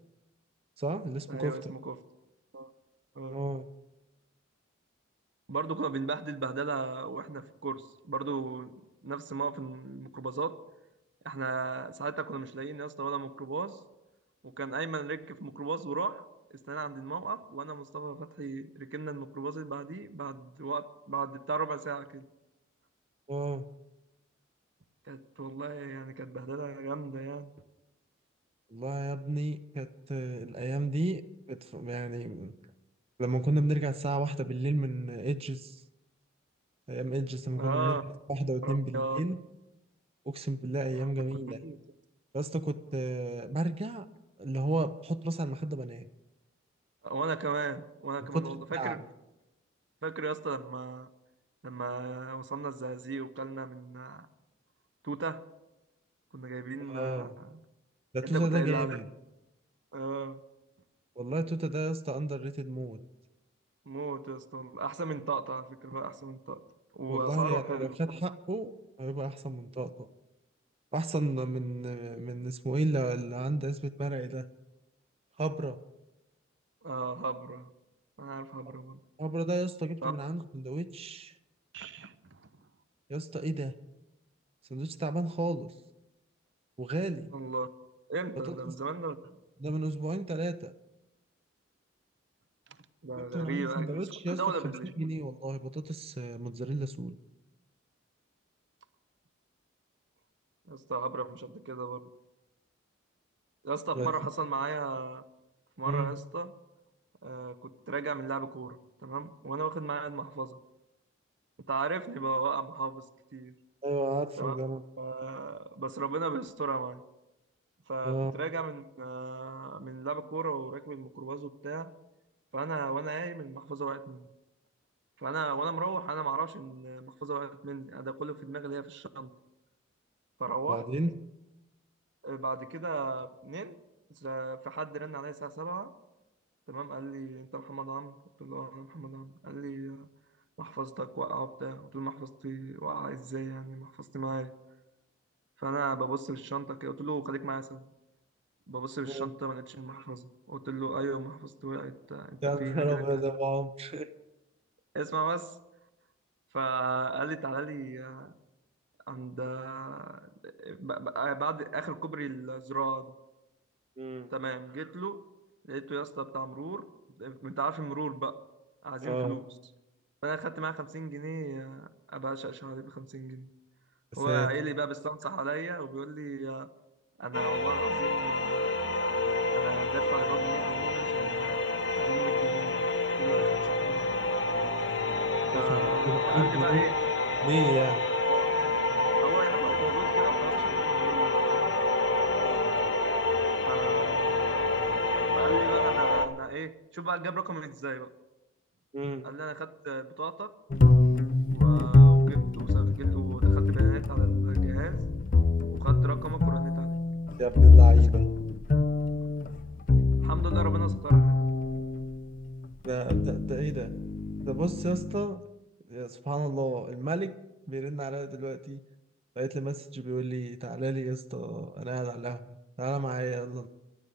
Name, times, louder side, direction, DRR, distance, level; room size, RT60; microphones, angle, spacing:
voice 1, 0.8-1.6 3.3-3.6 23.3-23.7 28.7-31.2 31.5-32.5 33.2-35.8 36.9-38.0 38.3-39.4 40.3-41.6 42.3-44.0 44.4-46.1 48.3-49.0 56.9-57.3 58.1-59.0 61.2-63.0 67.1-68.7 69.0-70.1 70.9-74.5 75.4-75.8 78.7-78.8 79.2-81.3 83.1-83.7 84.7-85.7 86.8-87.3 88.5-88.8 89.6-90.7 93.2-97.2 103.9-104.1 105.9-106.1 113.8-114.8 118.0-118.3 130.7-131.1 149.1-149.3 152.4-154.1 164.0-164.3 169.0-169.4 174.3-174.5 185.5-186.8 187.4-188.1 192.2-192.6 198.9-199.2 207.4-208.3 212.8-213.9 214.4-215.4 215.9-217.4 217.7-218.8 219.4-223.7, right 2 dB, 30° right, 12 dB, 0.6 m, -32 dB
voice 2, 1.3-2.0 2.5-2.7 3.2-3.4 5.5-8.7 9.0-10.6 11.2-13.8 14.4-16.2 16.5-22.2 25.1-27.5 37.5-38.0 38.6-39.2 41.0-41.1 41.6-41.8 47.0-49.0 50.0-51.1 51.6-54.3 55.0-55.4 56.3-57.6 58.2-59.0 59.9-60.4 63.9-66.6 66.9-68.0 76.8-77.7 78.2-79.0 80.0-80.1 81.7-82.4 87.3-87.7 88.1-89.2 93.0-94.0 94.3-94.9 100.7-102.1 103.6-105.2 105.8-106.5 107.2-110.6 111.7-113.0 113.3-113.5 114.4-114.6 115.0-117.0 117.9-121.9 122.5-124.3 125.2-129.3 130.4-130.8 132.2-133.8 134.2-135.9 136.7-140.1 140.6-144.5 145.6-147.9 148.7-153.0 154.9-155.5 156.5-158.3 159.1-163.1 164.3-165.2 165.7-166.9 167.2-168.4 168.8-169.5 170.2-173.5 174.2-176.7 177.2-178.9 179.5-181.7 182.0-182.9 183.2-184.1 185.5-187.0 188.3-188.5 189.2-191.7 193.7-198.1 199.2-200.5 201.5-205.0 205.7-207.0 207.8-207.9 209.2-209.3 210.2-211.4, right 4 dB, 65° right, 13 dB, 0.8 m, -35 dB
sound 1, 177.3-196.3, left 2 dB, 65° left, 1.1 m, -27 dB
sound 2, 200.7-212.2 212.8-215.2, left 3 dB, 45° left, 0.5 m, -22 dB
13.5 x 12.0 x 6.9 m, 0.95 s
head